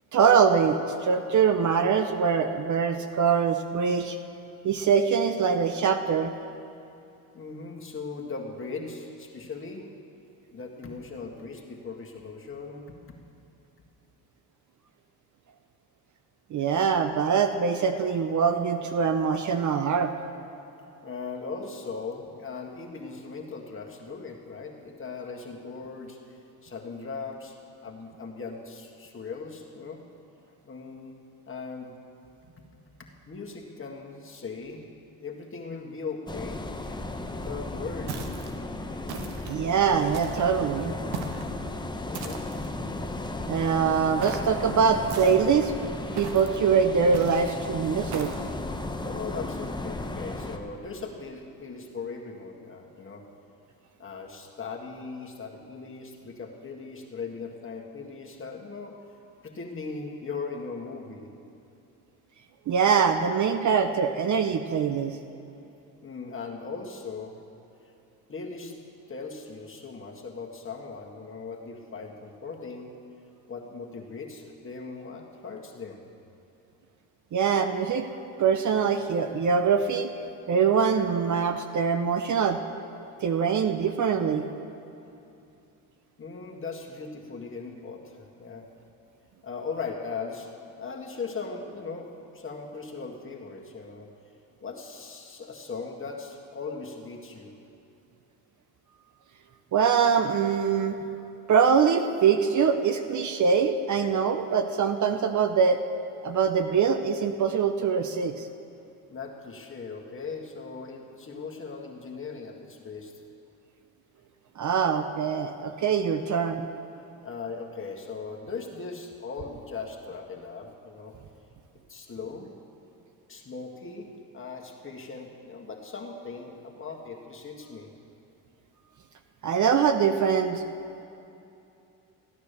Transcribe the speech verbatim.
Totally. Structure matters where, where scars bridge. Each section is like a chapter. hmm So the bridge, especially that emotional twist before resolution. Yeah, but basically walk you through emotional arc. And also, and even instrumental tracks do it, right? It uh, rising chords, sudden drops, amb- ambient swirls, you know? Um, and music can say everything will be okay without words. Yeah, yeah, totally. Uh, let's talk about playlists. People curate their lives through music. Oh, absolutely. Okay, so there's a play- playlist for every mood, uh, you know, uh, study, study playlist, wake up playlist, driving at night playlist, uh, you know, pretending you're in a movie. Yeah, the main character energy playlist. Mm, and also, playlist tells you so much about someone, you know, what they find comforting, what motivates them, what hurts them. Yeah, music, personal ge- geography. Everyone maps their emotional terrain differently. Mm, that's beautifully input. Yeah. Uh, all right. Uh, let's, uh, let's share some, you know, some personal favorites. You know, what's a song that's always gets you? Well, mm, probably fix you is cliche, I know, but sometimes about the about the bill is impossible to resist. Not cliche, okay? So it's emotional engineering at its best. Ah, okay, okay, your turn. Uh, okay, so there's this old jazz track I love. You know, it's slow, smoky, uh, it's patient, you know, but something about it resets me. I love how different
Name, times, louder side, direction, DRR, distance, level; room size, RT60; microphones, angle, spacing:
voice 1, 0.1-4.2 4.6-6.3 16.5-20.1 39.4-40.9 43.5-45.7 46.1-48.3 62.7-65.2 77.3-78.1 78.4-80.1 80.5-82.6 83.2-84.5 99.7-101.0 101.5-105.8 106.2-108.5 114.6-116.7 129.4-130.6, right 6 dB, 45° right, 8 dB, 0.7 m, -23 dB
voice 2, 7.3-9.9 10.5-13.2 21.0-30.0 30.7-31.2 31.5-32.0 33.0-34.8 35.2-38.3 42.0-42.4 49.0-53.2 54.0-59.0 59.4-61.3 66.0-67.4 68.3-68.7 69.1-72.9 73.5-76.0 86.2-88.7 89.4-90.5 90.8-94.1 94.6-97.5 109.1-113.1 117.2-121.1 121.9-122.5 123.3-124.1 124.3-127.9, left 4 dB, 30° left, 0 dB, 1.9 m, -39 dB
sound 1, 36.3-50.6, left 2 dB, 10° left, 0.9 m, -35 dB
sound 2, 38.1-38.6 39.1-39.6 40.1-40.5 41.1-41.5 42.1-42.7 44.2-44.6 45.1-45.6 46.2-46.6 47.1-47.5 48.1-48.5, right 5 dB, 65° right, 1.3 m, -38 dB
14.0 x 9.5 x 6.8 m, 2.8 s
supercardioid pair, 85°, 42 cm